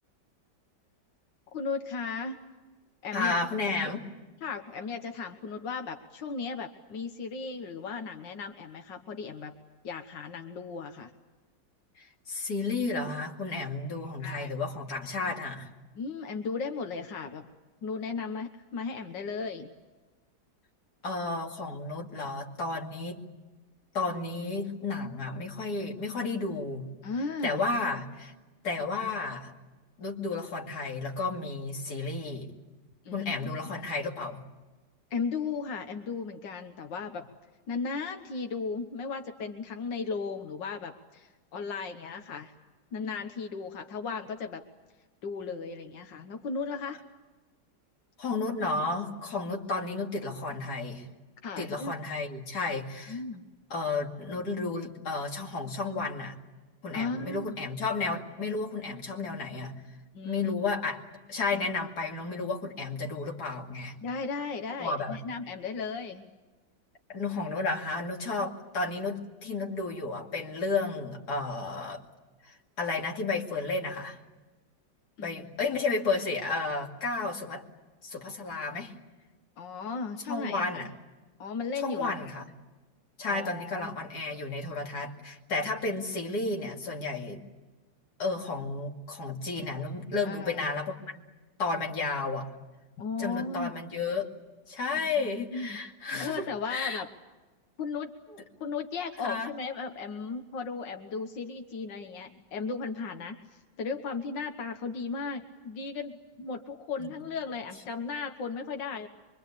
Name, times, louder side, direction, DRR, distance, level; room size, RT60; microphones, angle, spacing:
voice 1, 1.5-2.4 3.0-3.4 4.4-9.5 9.8-11.1 14.2-14.5 16.0-17.5 17.8-19.7 27.0-27.7 33.1-33.6 35.1-37.3 37.7-42.5 42.9-44.6 45.2-47.0 51.4-51.9 53.1-53.5 56.9-57.6 60.1-60.5 64.0-66.3 75.2-75.5 79.6-80.8 81.4-82.3 83.3-84.0 90.2-90.7 93.0-93.7 95.0-95.3 95.5-95.8 96.2-97.1 97.8-98.1 98.6-109.1, left 4 dB, 90° left, 5 dB, 2.0 m, -36 dB
voice 2, 3.1-4.1 12.0-15.7 21.0-23.2 23.9-26.9 27.4-28.3 28.6-29.5 30.0-32.5 33.1-34.4 48.2-51.1 51.6-53.2 53.7-56.4 56.8-59.7 60.2-61.0 61.3-64.0 64.8-65.2 67.1-72.0 72.4-74.2 75.2-77.6 78.0-78.9 80.3-80.9 81.8-82.5 83.2-87.4 88.2-91.2 91.6-92.5 93.2-94.3 94.7-97.0 99.2-99.5 107.0-107.1, left 3 dB, 60° left, 0 dB, 3.0 m, -32 dB
24.5 x 24.5 x 8.4 m, 1.2 s
omnidirectional pair, 1.9 m